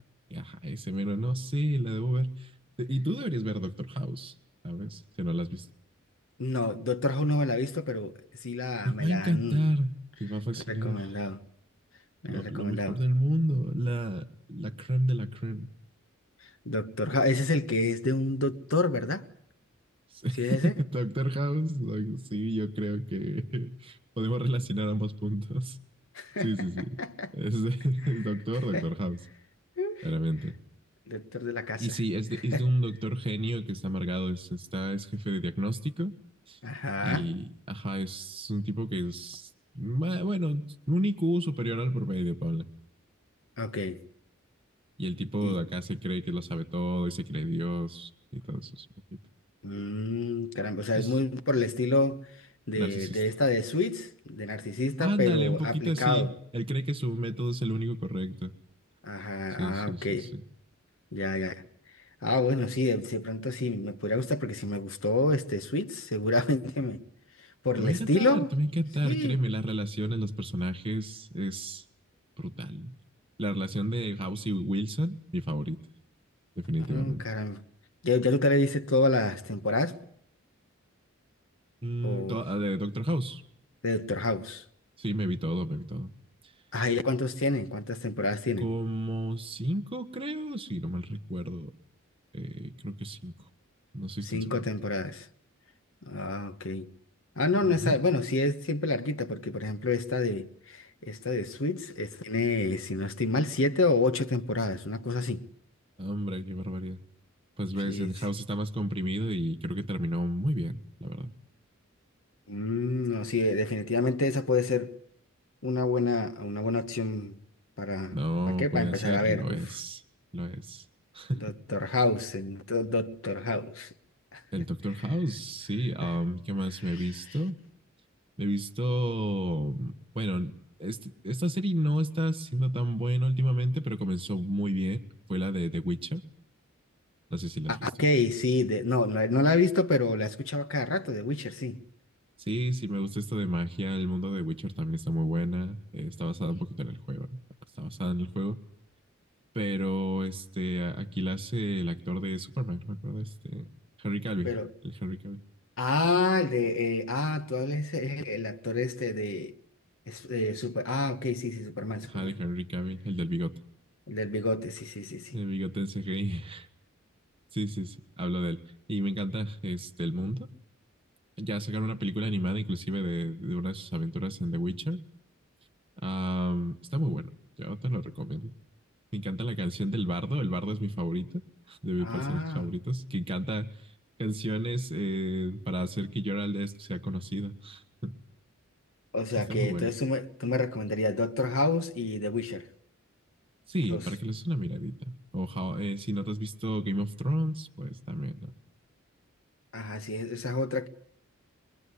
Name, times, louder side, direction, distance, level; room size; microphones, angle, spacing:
voice 1, 0.3-2.5 2.8-4.3 4.6-5.7 8.8-9.9 10.2-11.1 12.3-15.7 20.1-25.8 26.4-27.0 27.3-29.2 30.0-30.5 31.8-36.1 36.5-36.6 37.0-39.5 39.7-42.7 45.0-48.9 50.9-51.1 52.8-53.2 55.0-58.5 59.6-60.4 67.8-71.8 72.4-72.9 73.4-75.8 76.6-77.2 81.8-83.4 85.0-86.1 88.6-91.7 92.3-93.3 93.9-94.6 97.6-97.9 106.0-107.0 107.6-111.3 118.1-120.0 120.3-120.8 121.1-121.5 124.5-127.6 128.4-130.5 130.8-135.0 135.3-136.2 137.3-137.9 142.5-147.4 147.8-148.6 149.5-153.7 154.0-154.5 154.8-155.4 162.1-163.5 165.3-166.7 167.5-168.6 168.9-170.5 171.4-175.0 176.0-177.3 177.6-178.5 179.1-181.4 181.7-183.9 184.2-188.2 189.4-189.9 193.7-198.5, equal, 25° right, 1.4 m, -31 dB
voice 2, 6.4-8.1 8.4-9.6 10.5-11.4 12.2-13.0 16.6-19.3 20.4-20.7 26.1-26.7 27.0-27.3 28.7-28.9 29.8-30.1 31.1-31.9 32.5-32.6 36.6-37.3 43.6-44.0 45.4-45.6 49.6-52.2 52.7-56.3 59.0-60.3 61.1-61.6 62.2-67.0 67.6-68.5 69.0-69.4 76.9-77.6 78.0-80.0 82.0-82.4 83.8-84.6 86.7-88.7 94.2-95.3 96.0-96.9 97.4-105.4 107.8-108.1 112.5-114.9 115.6-117.4 117.8-118.2 118.5-119.6 121.3-123.9 124.3-124.4 126.0-126.1 137.7-141.8 154.4-154.7 155.8-159.5 160.1-162.3 164.1-165.4 182.0-182.7 189.1-192.6 193.9-194.0 199.7-200.9, left 2 dB, 75° left, 1.4 m, -28 dB
23.5 x 23.0 x 9.9 m
head